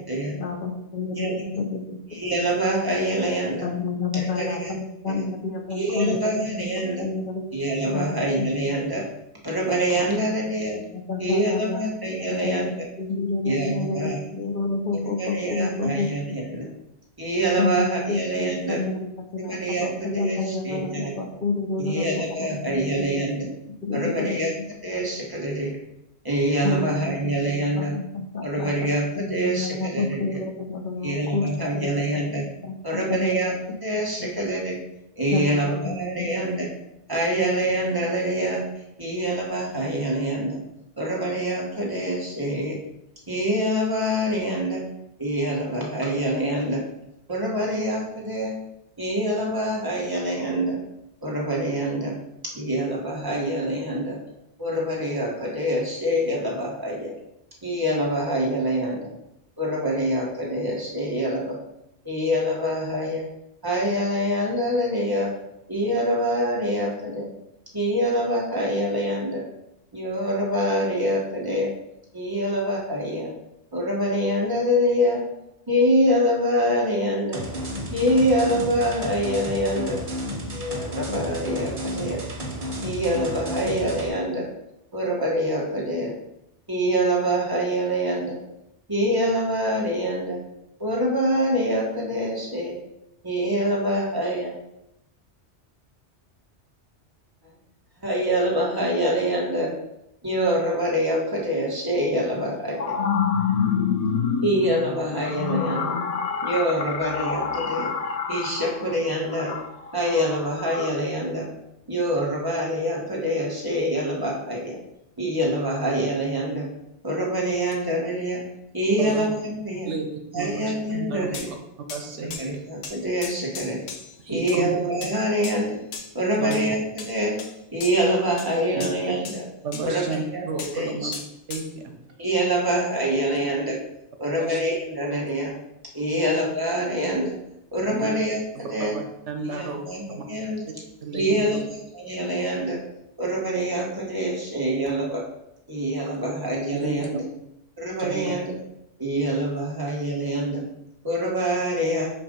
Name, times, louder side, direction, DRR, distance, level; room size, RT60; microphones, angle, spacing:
voice 1, 0.4-2.0 2.4-2.5 3.6-7.4 7.9-8.8 10.0-11.8 12.2-12.6 13.0-16.4 17.6-23.2 23.6-24.4 26.6-33.5 33.9-34.3 35.3-36.7, left 3 dB, 50° left, 4 dB, 0.9 m, -30 dB
voice 2, 2.1-3.7 4.1-4.7 5.1-5.2 5.7-7.0 7.5-9.0 9.4-10.8 11.2-12.7 13.4-14.2 15.2-16.7 17.2-18.8 19.5-21.1 21.8-23.4 23.9-24.5 24.8-25.8 26.2-27.9 28.4-30.4 31.0-32.4 32.8-33.5 33.8-34.8 35.2-36.7 37.1-38.6 39.0-40.6 41.0-42.8 43.3-44.8 45.2-46.8 47.3-48.5 49.0-50.8 51.2-52.1 52.5-54.2 54.6-57.1 57.6-59.1 59.6-61.6 62.0-63.2 63.6-65.3 65.7-67.3 67.7-69.5 69.9-71.7 72.1-73.3 73.7-75.2 75.7-77.4 77.9-80.0 80.5-82.2 82.8-84.5 84.9-86.1 86.7-88.4 88.9-90.4 90.8-92.8 93.2-94.5 98.0-99.7 100.2-103.0 104.4-106.0 106.4-107.9 108.3-109.6 109.9-111.5 111.9-114.8 115.2-116.7 117.0-118.4 118.7-119.9 120.3-121.4 122.4-123.8 124.3-125.8 126.1-127.4 127.7-129.4 129.8-130.0 130.3-130.4 130.7-131.1 132.2-133.8 134.2-135.5 135.9-137.3 137.7-138.4 138.7-138.9 139.5-140.0 140.3-140.6 141.1-142.8 143.2-145.2 145.7-147.2 147.8-148.5 149.0-150.6 151.0-152.1, right 1 dB, 20° right, -3 dB, 1.4 m, -25 dB
sound 1, 77.3-84.1, equal, 35° right, 1.0 m, -32 dB
sound 2, 101.6-101.7 102.4-110.9, left 6 dB, 70° left, 0.3 m, -27 dB
voice 3, 119.8-121.6 121.9-122.6 124.2-124.7 126.4-126.6 128.7-128.9 129.6-131.1 131.5-131.9 134.4-134.6 135.1-135.2 136.1-136.2 137.9-138.1 138.5-139.8 140.1-140.2 141.0-141.6 146.7-147.1 148.0-148.3, right 4 dB, 80° right, 4 dB, 1.2 m, -32 dB
sound 3, 121.3-121.5 121.9-122.0 122.3-122.5 122.8-124.1 124.5-124.6 125.0-125.2 125.4-126.1 126.5-126.7 127.0-127.5 127.8-128.1 128.4-129.4 129.7-130.2 130.6-130.8 131.1-131.7, left 5 dB, 90° left, 1.1 m, -37 dB
6.9 x 2.6 x 5.3 m, 0.83 s
omnidirectional pair, 1.2 m